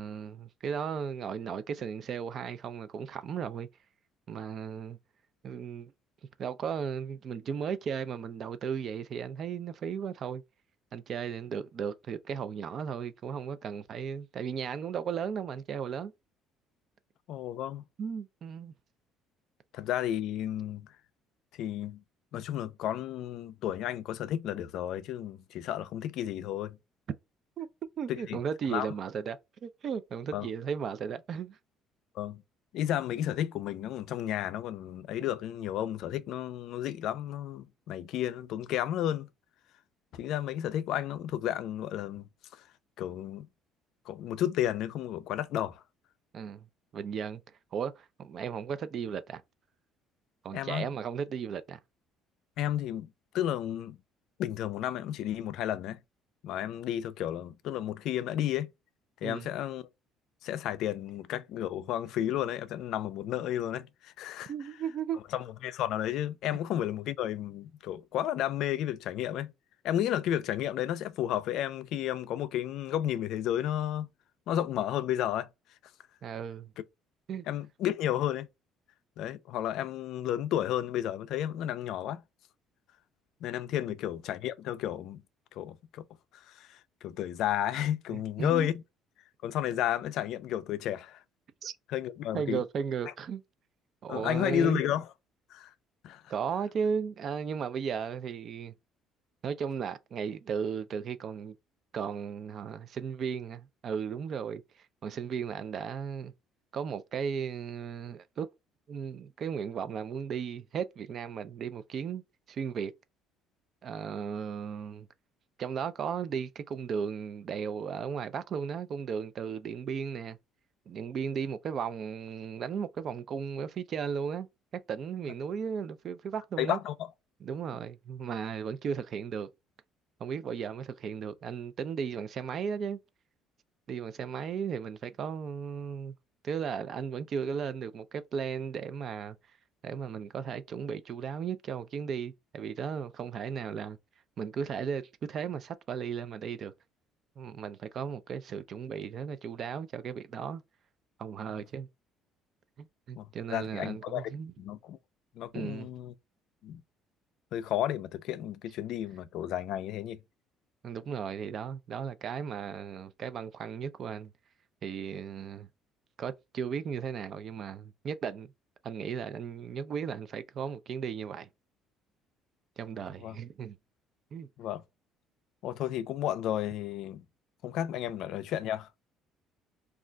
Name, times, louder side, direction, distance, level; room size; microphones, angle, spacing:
voice 1, 0.0-3.7 4.3-5.0 5.4-5.9 6.4-10.4 10.9-16.1 18.0-18.7 27.6-27.7 28.0-31.6 46.3-46.7 46.9-47.4 47.7-49.4 50.4-51.8 59.2-59.5 64.5-65.2 76.2-76.7 77.3-77.4 88.1-88.7 91.6-91.8 92.3-93.4 94.0-94.9 96.3-98.7 99.4-101.6 101.9-104.6 105.0-106.3 106.7-108.5 108.9-112.9 113.8-115.1 115.6-120.4 120.9-124.5 124.7-126.8 127.4-129.5 130.2-133.0 133.9-136.1 136.4-139.4 139.8-144.0 144.4-146.7 147.4-150.6 151.2-151.9 152.8-154.5 155.5-155.9 160.8-164.3 164.8-165.7 166.2-168.5 168.8-171.5 172.8-173.8 174.3-174.5, right 7 dB, 50° right, 0.3 m, -35 dB
voice 2, 17.3-17.8 19.7-20.9 21.6-22.0 22.3-26.8 28.1-28.4 28.7-28.9 30.3-30.5 32.2-32.4 32.7-39.3 40.1-42.2 43.0-43.5 44.1-45.8 50.5-50.9 52.6-53.1 53.3-54.0 54.4-56.0 56.4-58.7 59.2-59.9 60.4-64.5 65.3-69.5 69.8-74.1 74.5-75.5 77.5-78.5 79.2-82.2 83.4-85.2 85.6-86.0 86.5-88.7 89.4-91.2 91.9-92.6 94.1-95.1 95.5-95.7 96.0-96.2 126.6-126.9 153.2-154.3 154.6-155.0 155.4-156.1 156.6-156.8 157.5-160.2 173.2-173.4 174.6-174.8 175.6-177.2 177.6-178.9, left 11 dB, 70° left, 0.3 m, -32 dB
2.3 x 2.2 x 3.6 m
cardioid pair, 115°, 0 cm